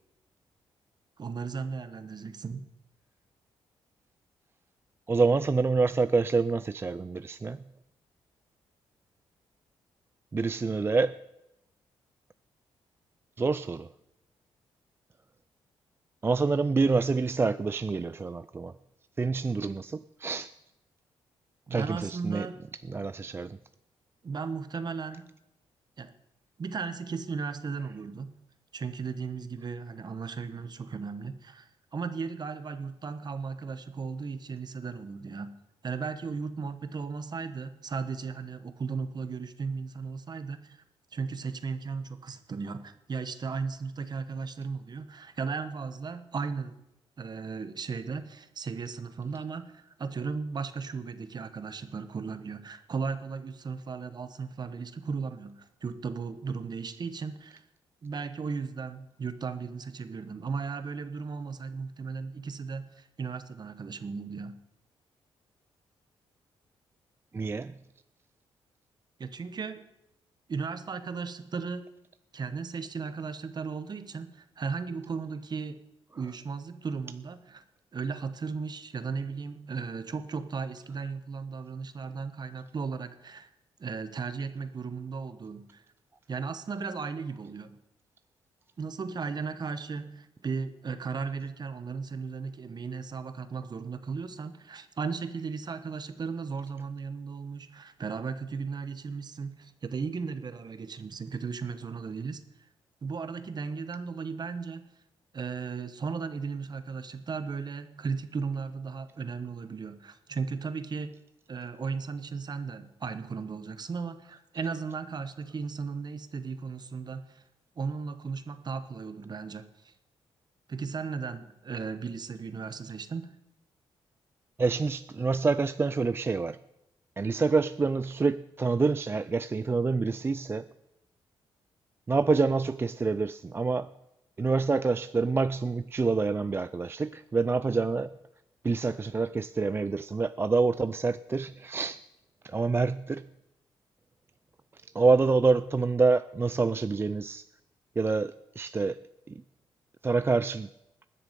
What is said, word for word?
Onları sen değerlendireceksin. O zaman sanırım üniversite arkadaşlarımdan seçerdim birisine. Birisini de zor soru. Ama sanırım bir üniversite bir lise arkadaşım geliyor şu an aklıma. Senin için durum nasıl? Sen Ben kimi seçtin? Ne, aslında nereden seçerdin? ben muhtemelen ya, bir tanesi kesin üniversiteden olurdu. Çünkü dediğimiz gibi hani anlaşabilmemiz çok önemli. Ama diğeri galiba yurttan kalma arkadaşlık olduğu için liseden olurdu ya. Yani belki o yurt muhabbeti olmasaydı, sadece hani okuldan okula görüştüğüm bir insan olsaydı, çünkü seçme imkanı çok kısıtlanıyor. Ya işte aynı sınıftaki arkadaşlarım oluyor ya da en fazla aynı e, şeyde seviye sınıfında ama atıyorum başka şubedeki arkadaşlıkları kurulabiliyor. Kolay kolay üst sınıflarla ya da alt sınıflarla ilişki kurulamıyor. Yurtta bu durum değiştiği için belki o yüzden yurttan birini seçebilirdim. Ama eğer böyle bir durum olmasaydı muhtemelen ikisi de üniversiteden arkadaşım olurdu ya. Niye? Ya çünkü üniversite arkadaşlıkları kendin seçtiğin arkadaşlıklar olduğu için herhangi bir konudaki uyuşmazlık durumunda öyle hatırmış ya da ne bileyim e, çok çok daha eskiden yapılan davranışlardan kaynaklı olarak e, tercih etmek durumunda olduğun. Yani aslında biraz aile gibi oluyor. Nasıl ki ailene karşı bir e, karar verirken onların senin üzerindeki emeğini hesaba katmak zorunda kalıyorsan, aynı şekilde lise arkadaşlıklarında zor zamanda yanında olmuş, beraber kötü günler geçirmişsin ya da iyi günleri beraber geçirmişsin. Kötü düşünmek zorunda da değiliz. Bu aradaki dengeden dolayı bence e, sonradan edinilmiş arkadaşlıklar böyle kritik durumlarda daha önemli olabiliyor. Çünkü tabii ki e, o insan için sen de aynı konumda olacaksın ama en azından karşıdaki insanın ne istediği konusunda onunla konuşmak daha kolay olur bence. Peki sen neden e, bir lise, bir üniversite seçtin? Ya şimdi işte üniversite arkadaşlıklarında şöyle bir şey var. Yani lise arkadaşlıklarını sürekli tanıdığın için, eğer gerçekten iyi tanıdığın birisi ise ne yapacağını az çok kestirebilirsin. Ama üniversite arkadaşlıkları maksimum üç yıla dayanan bir arkadaşlık ve ne yapacağını bir lise arkadaşına kadar kestiremeyebilirsin. Ve ada ortamı serttir ama merttir. O adada oda ortamında nasıl anlaşabileceğiniz ya da işte sana karşı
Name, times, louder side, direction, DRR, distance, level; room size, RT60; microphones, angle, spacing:
voice 1, 1.2-2.7 21.7-22.6 24.2-25.3 26.0-26.1 26.6-28.4 28.7-35.6 35.8-40.8 41.1-46.8 47.2-57.6 58.0-64.6 69.2-69.9 70.5-71.9 72.3-75.8 76.1-77.6 77.9-83.5 83.8-85.8 86.3-87.8 88.8-102.4 103.0-104.9 105.3-111.2 111.5-117.4 117.8-119.9 120.7-123.4, right 5 dB, 45° right, 11 dB, 1.1 m, -36 dB
voice 2, 5.1-7.6 10.3-11.1 13.4-13.9 16.2-18.7 19.2-20.5 21.7-22.5 22.9-23.6 67.3-67.7 124.6-126.6 127.2-130.6 132.1-133.9 134.4-138.1 138.6-142.0 142.4-143.3 144.9-147.4 148.0-149.0 149.3-149.4 150.0-150.7, right 4 dB, 25° right, 13 dB, 0.3 m, -27 dB
20.0 x 6.9 x 5.3 m, 0.90 s
cardioid pair, 80°, 10 cm